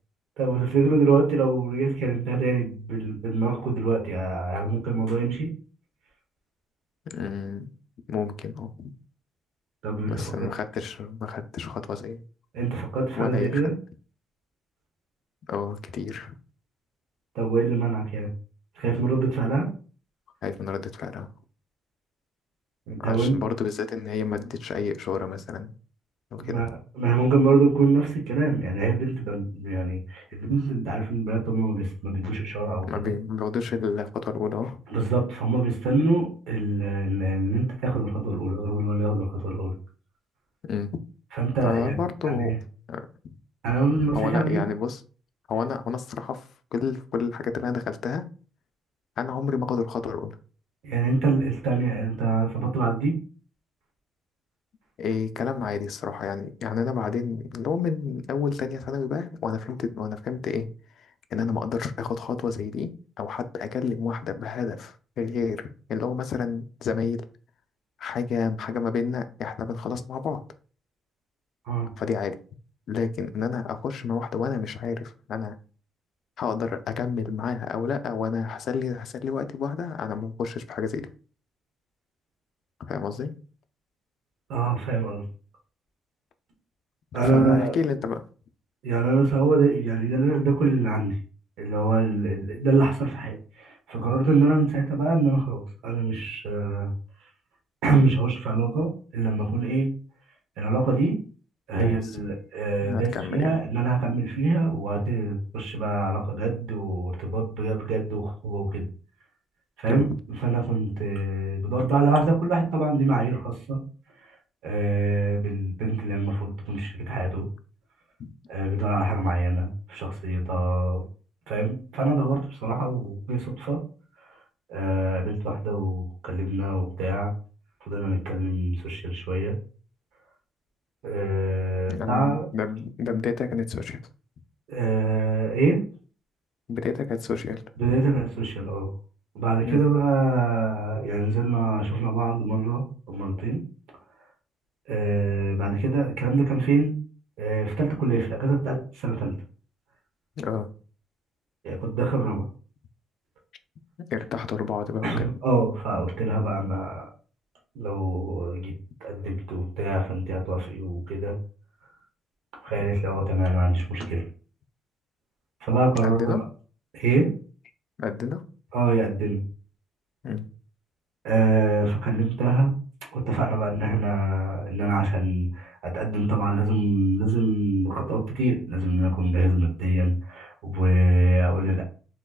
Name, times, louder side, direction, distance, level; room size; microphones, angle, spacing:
voice 1, 0.4-5.5 9.8-10.5 12.5-13.7 17.3-18.3 18.8-19.7 22.9-23.4 26.4-26.7 27.0-33.1 34.9-39.7 41.3-42.0 42.2-42.6 43.6-44.6 50.8-53.1 71.7-71.9 84.5-85.2 87.1-87.7 88.8-91.1 91.6-96.9 97.8-99.9 100.6-101.2 101.7-108.8 109.8-113.8 114.6-117.5 118.5-121.0 121.5-123.8 124.7-127.3 127.9-129.6 131.0-132.5 134.7-135.8 137.8-138.9 139.3-143.6 144.9-147.0 147.4-149.3 151.6-152.4 155.0-157.0 157.8-158.7 159.0-161.3 162.6-164.2 165.6-166.4 166.9-167.3 168.7-169.4 171.2-172.8 173.1-181.8, right 3 dB, 90° right, 0.8 m, -24 dB
voice 2, 7.1-7.7 8.1-8.9 10.1-12.2 13.2-13.7 15.5-16.3 20.4-21.3 23.0-25.7 26.3-26.6 32.9-34.8 40.7-41.0 41.6-42.5 42.9-43.3 44.1-45.0 45.5-48.2 49.2-50.4 55.0-60.7 61.3-62.9 63.2-67.2 68.0-70.4 72.0-72.4 72.9-75.6 76.4-81.1 82.8-83.3 87.1-88.2 101.8-102.2 102.8-103.6 109.9-110.1 118.2-118.3 131.9-134.0 136.7-137.6 137.9-138.0 139.6-139.8 150.4-150.7 154.0-155.3 166.0-166.4 168.0-168.4 170.2-170.5, left 6 dB, 65° left, 0.4 m, -30 dB
3.5 x 2.9 x 2.3 m
cardioid pair, 90°, 0 cm